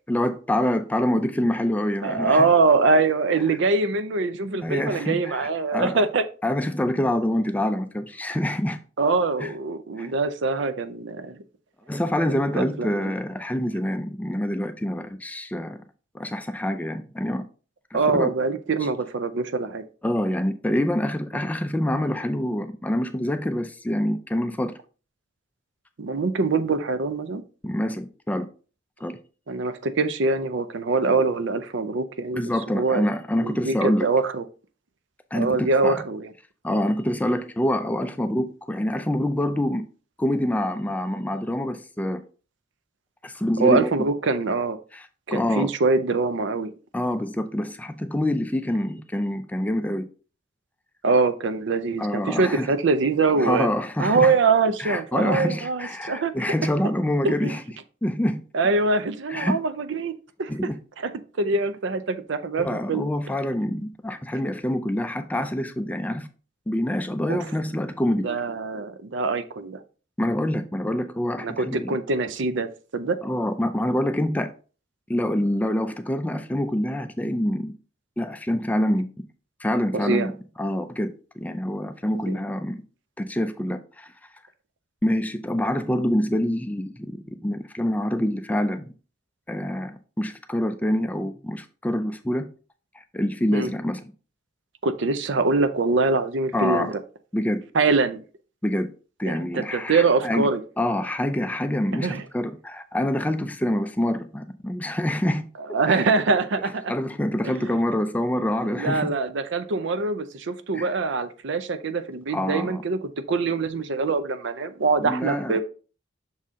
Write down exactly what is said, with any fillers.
اللي هو تعالى تعالى موديك فيلم حلو قوي انا. اه ايوه، اللي جاي منه يشوف الفيلم انا جاي معاه. انا أنا شفت قبل كده على ضمانتي، تعالى ما تخافش. اه و- وده الصراحة كان بس هو فعلا زي ما انت قلت، أفلام. آه، حلمي زمان، انما دلوقتي ما بقاش آه، ما بقاش احسن حاجه يعني يعني هو اه افلام. بقالي كتير ما بتفرجلوش ولا حاجة. اه يعني تقريبا اخر اخر فيلم عمله حلو انا مش متذكر، بس يعني كان من فتره. ممكن بلبل حيران مثلا. مثلا فعلا فعلا. أنا ما أفتكرش يعني هو كان هو الأول ولا ألف مبروك يعني، بالظبط، بس انا هو انا انا كنت دي لسه اقول كانت لك أواخره. انا اه كنت دي لسه أواخره يعني. اه انا كنت لسه اقول لك هو او الف مبروك، يعني الف مبروك برضو كوميدي مع مع مع دراما، بس بس بالنسبه لي هو ألف الكوميدي. مبروك كان اه كان فيه اه شوية دراما قوي. اه بالظبط، بس حتى الكوميدي اللي فيه كان كان كان جامد قوي. اه كان لذيذ، كان فيه اه شوية إفيهات لذيذة و اه أهو يا أشرف أهو أهو يا أشرف. ان شاء الله على امه مجاري. ايوه عشان عمرك ما جريت. الحته دي اكتر حته كنت بحبها في آه، الفيلم. هو فعلا احمد حلمي افلامه كلها حتى عسل اسود، يعني عارف بيناقش قضايا وفي اوف، نفس الوقت كوميدي. ده ده ايكون ده. ما انا بقول لك ما انا بقول لك هو انا احمد كنت حلمي. كنت ناسيه ده تصدق. اه ما ما انا بقول لك انت، لو لو لو افتكرنا افلامه كلها هتلاقي ان لا افلام فعلا فعلا فظيع. فعلا اه بجد، يعني هو افلامه كلها تتشاف كلها. ماشي، طب عارف برضو بالنسبه لي من الافلام العربي اللي فعلا آه مش هتتكرر تاني او مش هتتكرر بسهوله، الفيل مم. الازرق مثلا. كنت لسه هقول لك والله العظيم الفيل اه الازرق بجد حالا. بجد انت يعني أنت بتقرا حاجه افكاري. اه حاجه حاجه مش هتتكرر. انا دخلته في السينما بس مره، أنا مش عارف انت دخلته كام مره، بس هو مره واحده. لا لا دخلته مرة بس، شفته بقى على الفلاشة كده في البيت، دايما اه كده كنت كل يوم لازم اشغله قبل ما انام واقعد احلم لا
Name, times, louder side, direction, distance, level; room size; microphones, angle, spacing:
voice 1, 0.1-2.5 4.6-6.0 6.4-8.8 9.4-9.5 10.0-10.1 11.9-15.8 16.1-17.4 17.9-18.3 20.0-24.8 27.6-28.5 29.0-29.2 32.3-34.1 35.3-35.5 35.8-36.0 36.6-39.9 40.2-42.2 43.2-43.9 44.9-45.7 46.9-50.1 52.0-52.7 53.4-54.3 54.8-57.6 58.0-58.4 59.3-59.6 60.5-60.8 62.6-66.3 66.7-68.3 70.2-72.0 73.2-74.5 75.1-77.7 78.2-79.1 79.6-80.3 80.6-82.8 83.2-84.1 85.0-88.8 89.5-92.5 93.1-94.0 96.5-96.9 97.3-97.6 98.6-98.9 99.2-100.5 100.8-105.5 105.9-106.1 106.9-109.1 110.7-110.9 112.3-112.8 115.0-115.6, left 1 dB, 10° left, 0.4 m, -26 dB
voice 2, 2.0-6.2 9.0-11.4 12.6-13.1 17.9-19.8 26.0-27.4 29.5-32.4 32.7-33.0 33.4-34.4 35.3-36.3 43.6-44.8 45.3-46.7 51.0-53.7 54.0-56.3 57.2-57.6 58.5-60.1 60.4-60.5 61.4-63.1 67.3-67.4 68.2-69.8 71.4-73.2 79.9-80.3 82.3-82.4 93.5-93.7 94.8-96.9 97.7-98.2 99.3-100.6 102.0-102.2 105.7-106.9 107.4-107.8 108.7-113.0 113.3-115.6, right 4 dB, 65° right, 0.5 m, -23 dB
6.3 x 4.1 x 3.6 m
head